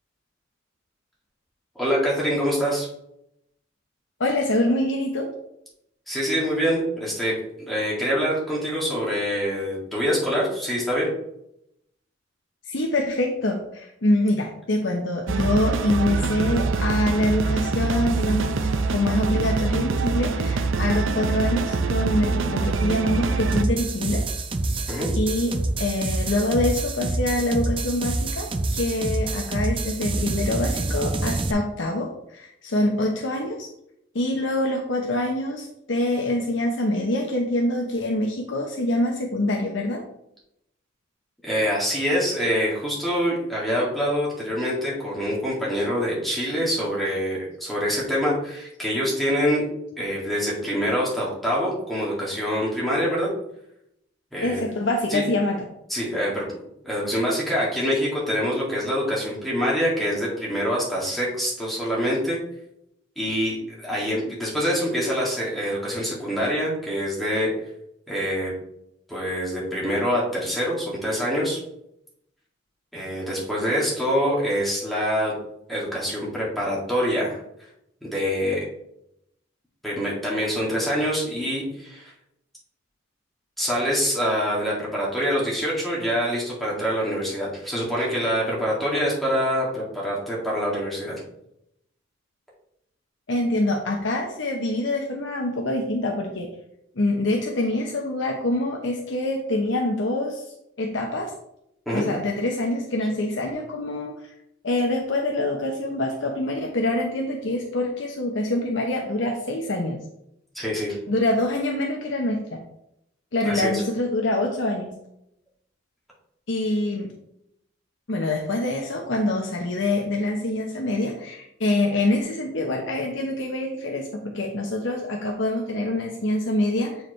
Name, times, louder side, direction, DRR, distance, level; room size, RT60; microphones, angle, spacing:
voice 1, 1.7-2.9 6.1-11.1 24.9-25.1 41.4-49.7 50.0-53.3 54.3-54.6 55.1-55.3 55.9-62.4 63.2-67.7 68.1-68.5 69.1-71.6 72.9-75.4 75.7-77.7 78.0-78.7 79.8-82.1 83.6-91.2 101.9-102.0 110.5-111.0 113.4-113.8, equal, ahead, -6 dB, 2.2 m, -25 dB
voice 2, 4.2-5.3 12.6-24.2 25.1-33.7 34.1-40.0 54.4-55.6 93.3-96.5 97.0-101.3 101.9-104.2 104.6-110.0 111.1-112.6 113.3-115.0 116.5-117.1 118.1-127.0, left 1 dB, 70° left, 0 dB, 0.8 m, -25 dB
sound 1, 15.3-23.6, right 4 dB, 80° right, 0.6 m, -24 dB
sound 2, 23.5-31.5, right 2 dB, 25° right, 0.5 m, -27 dB
7.8 x 4.8 x 3.2 m, 0.78 s
head